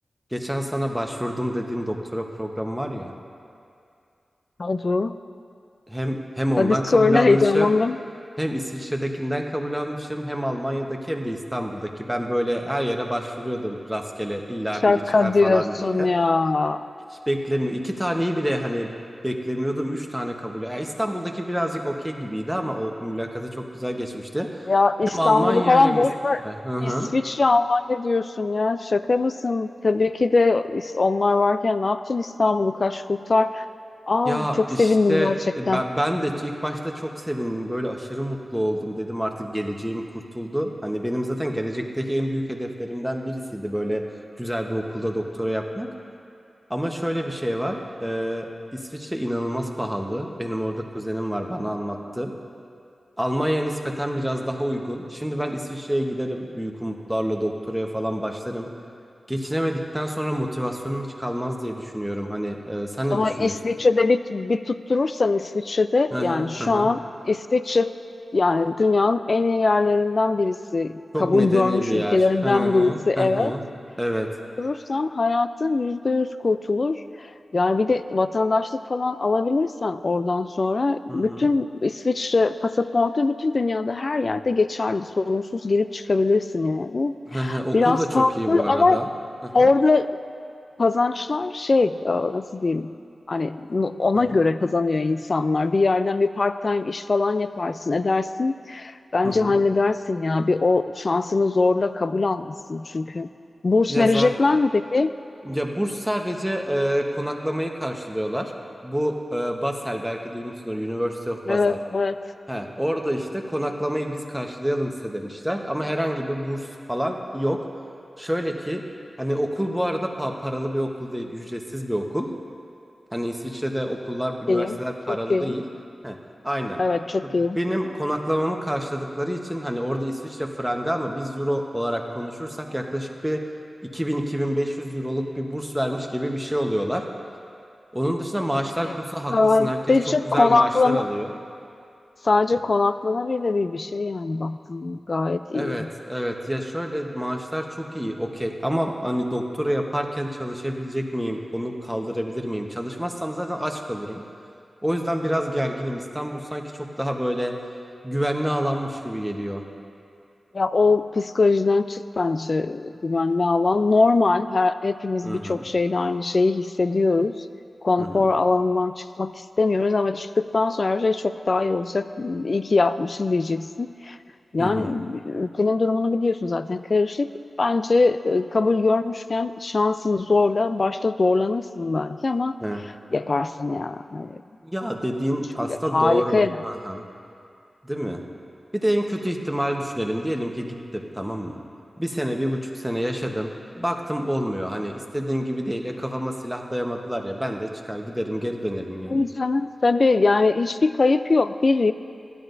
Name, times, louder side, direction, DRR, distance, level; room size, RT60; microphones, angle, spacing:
voice 1, 0.3-3.1 5.9-7.7 8.4-16.1 17.3-19.0 19.2-24.7 25.1-26.0 26.4-27.1 34.2-44.0 44.4-45.9 46.7-52.3 53.2-58.7 59.3-63.5 66.1-66.9 71.1-73.6 74.0-74.3 81.1-81.5 87.3-89.1 89.4-89.7 94.1-94.2 99.2-99.6 103.9-104.3 105.4-108.5 108.8-111.8 112.5-117.6 118.2-118.8 119.2-122.3 123.1-125.6 126.0-126.2 126.4-126.8 127.5-133.4 133.8-137.0 137.9-139.8 140.1-141.3 145.5-154.2 154.8-157.6 158.0-159.6 165.2-165.6 168.0-168.1 174.6-175.0 182.6-182.8 184.6-187.0 187.8-188.2 188.7-191.6 192.0-199.2, equal, 5° right, 2 dB, 1.0 m, -27 dB
voice 2, 4.6-5.2 6.6-8.0 14.8-16.8 24.7-26.4 26.8-33.6 34.1-35.4 35.7-35.8 63.1-67.0 67.3-68.0 68.3-73.5 74.6-89.0 89.5-90.2 90.8-92.9 93.3-103.3 103.6-105.1 111.5-112.2 124.5-124.8 125.1-125.5 126.8-127.6 139.3-141.0 142.2-145.9 160.5-167.4 167.8-174.2 174.5-177.3 177.6-182.5 183.1-184.4 185.7-186.6 199.1-201.9, left 3 dB, 55° left, 12 dB, 0.4 m, -22 dB
15.5 x 11.0 x 2.6 m, 2.5 s
cardioid pair, 60°, 0 cm